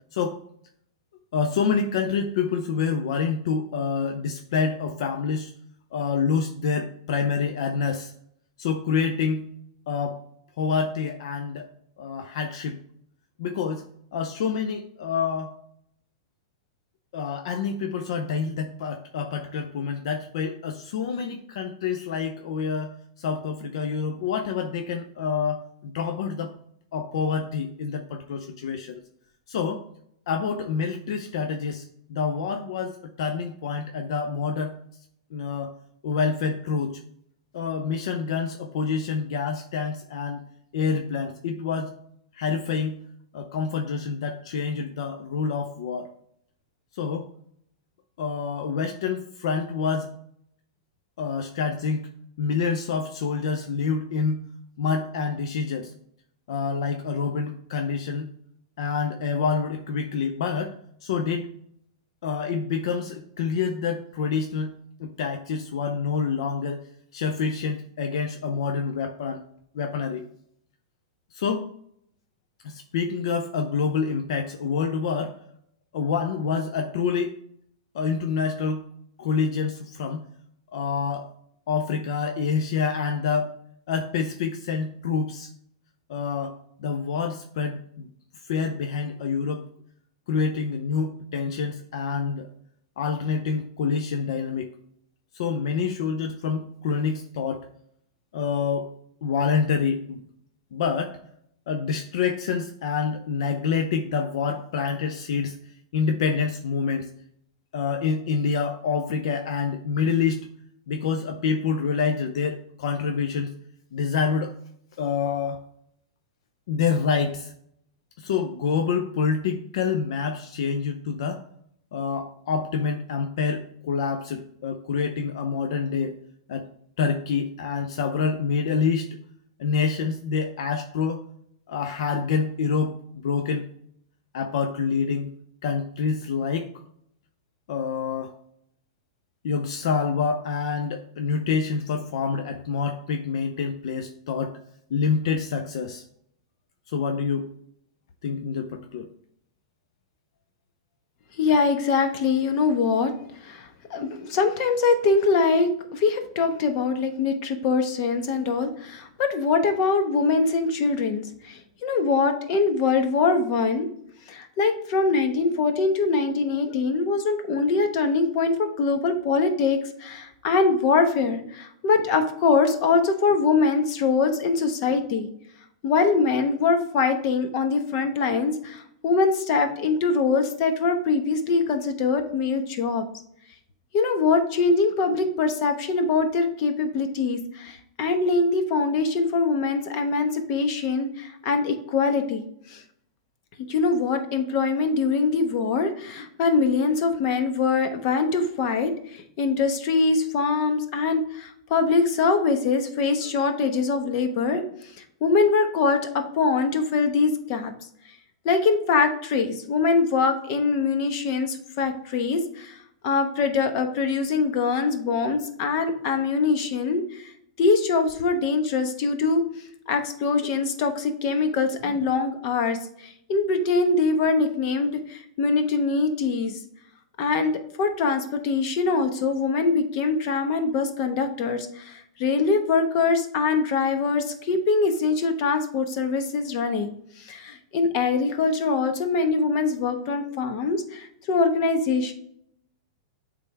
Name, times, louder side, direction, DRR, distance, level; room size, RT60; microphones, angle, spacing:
voice 1, 1.3-5.5 5.9-8.1 8.6-9.5 9.9-10.2 10.6-11.7 12.0-12.8 13.4-13.8 14.1-15.5 17.1-26.5 26.9-29.0 29.5-29.8 30.3-34.8 35.3-35.7 36.0-37.0 37.5-40.4 40.7-41.9 42.3-43.0 43.3-46.1 46.9-47.3 48.2-50.1 51.2-52.1 52.4-54.5 54.8-55.9 56.5-58.3 58.8-61.5 62.2-66.8 67.1-69.4 69.7-70.2 71.3-71.7 72.6-75.4 75.9-77.4 77.9-78.9 79.2-80.2 80.7-81.3 81.7-83.6 83.9-85.5 86.1-88.1 88.4-89.6 90.3-92.5 93.0-94.7 95.3-97.7 98.3-98.9 99.2-100.2 100.7-101.2 101.7-105.6 105.9-107.1 107.7-110.5 110.9-113.5 113.9-114.5 115.0-115.6 116.7-117.5 118.2-121.4 121.9-126.1 126.5-126.7 127.0-129.2 129.6-131.2 131.7-133.6 134.3-135.3 135.6-136.7 137.7-138.3 139.4-144.6 144.9-146.0 146.9-147.5 148.2-149.1, left 5 dB, 70° left, 6 dB, 0.6 m, -27 dB
voice 2, 151.4-153.1 153.4-163.9 164.3-175.3 175.8-183.0 183.9-192.4 192.7-192.8 193.7-204.6 205.2-207.7 208.4-212.8 213.0-217.3 217.6-219.4 219.9-226.6 227.2-242.1, left 4 dB, 45° left, 7 dB, 1.0 m, -23 dB
8.3 x 3.5 x 3.3 m, 0.70 s
hypercardioid pair, 140°, 3 cm